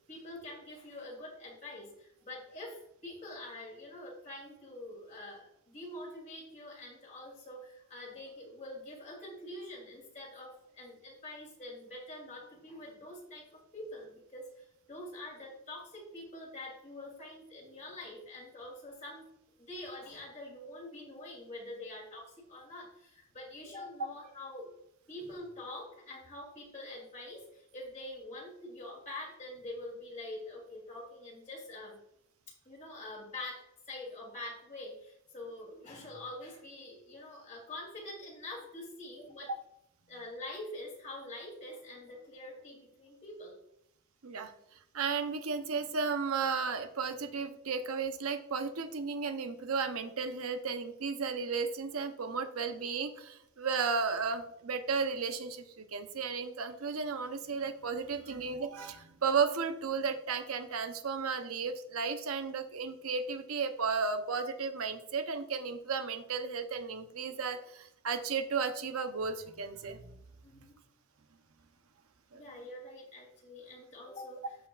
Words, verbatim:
people can give you a good advice, but if people are, you know, trying to uh, demotivate you, and also uh, they will give a conclusion instead of an advice, then better not to be with those type of people, because those are the toxic people that you will find in your life, and also some day or the other you won't be knowing whether they are toxic or not. But you should know how people talk and how people advise. If they want your bad, then they will be like, okay, talking in just um, you know, a bad side or bad way. So you shall always be, you know, uh, confident enough to see what uh, life is, how life is, and the clarity between people. Yeah, and we can say some uh, positive takeaways like positive thinking can improve our mental health and increase our relations and promote well-being, uh, better relationships. We can say, and in conclusion, I want to say like positive thinking is a powerful tool that ta- can transform our lives, lives, and uh, in creativity, a po- positive mindset, and can improve our mental health and increase our achieve to achieve our goals. We can say. Mhm. Yeah, you're right, actually. And also,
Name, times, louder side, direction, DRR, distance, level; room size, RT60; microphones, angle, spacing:
voice 1, 0.1-19.3 19.6-24.7 25.1-32.0 32.6-39.5 40.1-43.6 58.2-58.4 70.4-70.8 72.3-74.5, left 1 dB, 35° left, -3 dB, 2.9 m, -45 dB
voice 2, 44.2-70.1 70.5-70.6 72.3-72.4, right 5 dB, 90° right, 8 dB, 0.8 m, -34 dB
13.0 x 4.7 x 2.4 m, 0.78 s
head